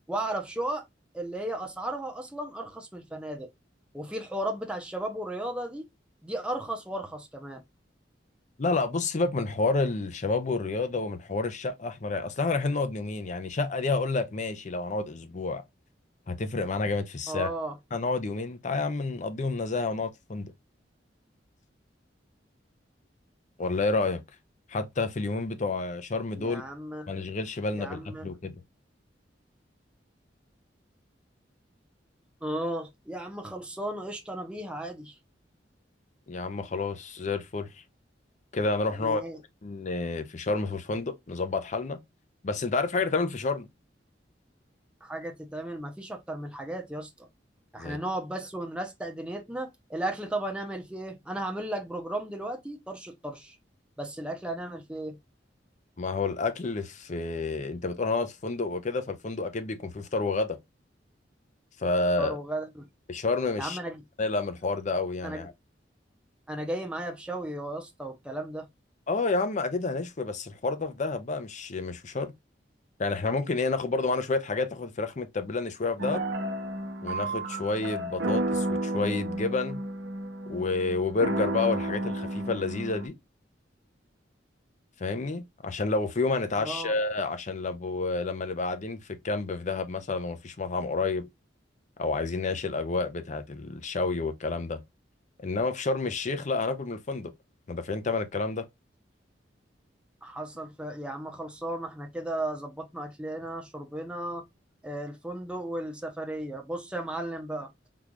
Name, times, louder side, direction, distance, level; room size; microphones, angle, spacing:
voice 1, 0.1-0.8 1.1-3.5 3.9-5.9 6.2-7.6 17.3-17.8 26.4-27.1 27.8-28.3 32.4-35.2 39.0-39.4 45.0-47.3 47.7-53.6 54.0-55.2 62.2-62.9 63.6-64.0 65.2-65.5 66.5-68.7 86.6-87.0 100.2-104.4 104.8-107.7, right 1 dB, 5° right, 0.6 m, -35 dB
voice 2, 8.6-15.6 16.3-17.5 17.9-20.5 23.6-24.2 24.7-26.6 27.1-28.5 36.3-37.7 38.5-39.2 39.6-42.0 42.4-43.7 47.8-48.0 56.0-60.6 61.8-62.4 63.1-63.8 64.2-65.5 69.1-72.3 73.0-76.2 77.0-79.8 80.5-83.2 85.0-91.3 92.0-94.8 95.4-97.3 97.7-98.7, left 3 dB, 40° left, 0.6 m, -29 dB
sound 1, 76.0-83.1, right 1 dB, 75° right, 0.7 m, -32 dB
3.7 x 2.4 x 2.9 m
head